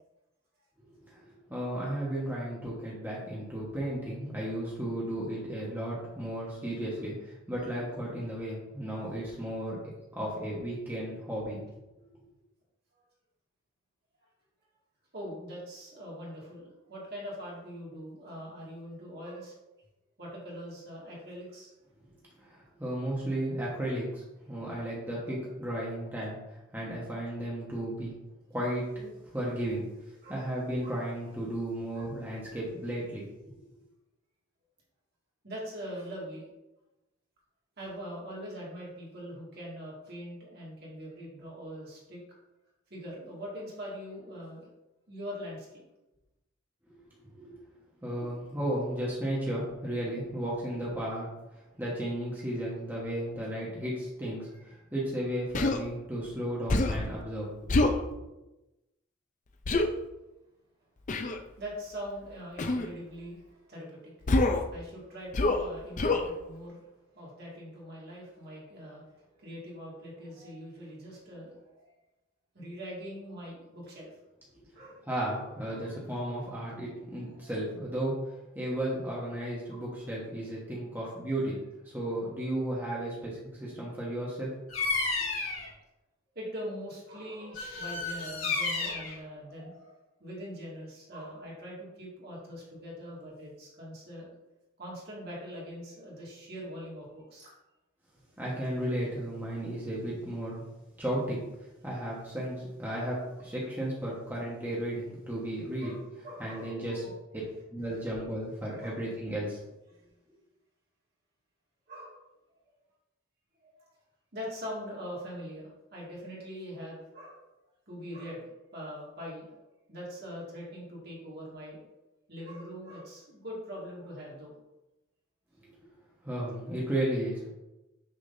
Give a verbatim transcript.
Uh, I have been trying to get back into painting. I used to do it a lot more seriously, but life got in the way. Now it's more of a weekend hobby. Oh, that's uh, wonderful. What kind of art do you do? Uh, are you into oils, watercolors, uh, acrylics? Uh, mostly acrylics. Uh, I like the quick drying time and I find them to be quite forgiving. I have been trying to do more landscape lately. That's uh, lovely. I've uh, always admired people who can uh, paint and can vividly draw a stick figure. Uh, what inspire you, uh, your landscape? Uh, oh, just nature, really. Walks in the park, the changing seasons, the way the light hits things. It's a way for me to slow down and observe. That sound uh, incredibly therapeutic. I should try to uh, incorporate more of that into my life. My uh, creative outlet is usually just uh, reragging my bookshelf. Ah, uh, that's a form of art it- itself, though a well organized bookshelf is a thing of beauty. So, do you have a specific system for yourself? It uh, mostly by gen- genre and uh, then within genres. Uh, I try to keep authors together, but it's cons- uh, constant battle against uh, the sheer volume of books. I can relate. uh, Mine is a bit more chaotic. I have sense, I have sections for currently reading to be read, and then just a general jumble for everything else. That sound uh, familiar. I definitely have to be read uh, pile that's uh, threatening to take over my living room. It's good problem to have though. Um, it really is.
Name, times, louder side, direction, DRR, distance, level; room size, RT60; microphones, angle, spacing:
voice 1, 1.1-9.8 10.1-11.6 22.4-26.4 26.7-28.1 28.5-29.8 30.3-33.6 47.3-47.6 48.0-51.3 51.8-58.2 74.5-74.7 75.1-78.2 78.5-81.6 81.8-84.5 98.4-100.6 101.0-101.4 101.8-105.9 106.4-107.0 107.7-109.6 126.2-127.5, right 1 dB, 10° right, -6 dB, 1.3 m, -34 dB
voice 2, 15.1-19.5 20.2-21.7 30.2-30.4 30.8-31.0 31.9-32.1 35.4-36.4 37.8-42.2 42.9-44.7 45.1-45.8 61.3-64.1 64.7-66.9 67.1-71.9 72.5-74.1 74.7-75.0 75.4-76.4 77.4-77.5 79.7-79.9 81.0-81.2 86.3-94.3 94.8-97.5 105.8-107.4 108.8-109.0 111.9-112.2 113.6-113.9 114.3-117.4 117.9-119.6 119.9-121.8 122.3-124.6, equal, 50° right, -4 dB, 2.2 m, -42 dB
Human voice, 55.5-55.8 56.7-57.1 57.7-58.0 59.7-59.9 61.1-61.4 62.6-62.9 64.3-64.7 65.3-65.7 66.0-66.3, left 2 dB, 35° left, 0.5 m, -25 dB
Bird vocalization bird call bird song, 84.7-85.7 87.5-89.1, left 3 dB, 80° left, 2.3 m, -31 dB
6.4 x 6.2 x 2.7 m, 0.98 s
head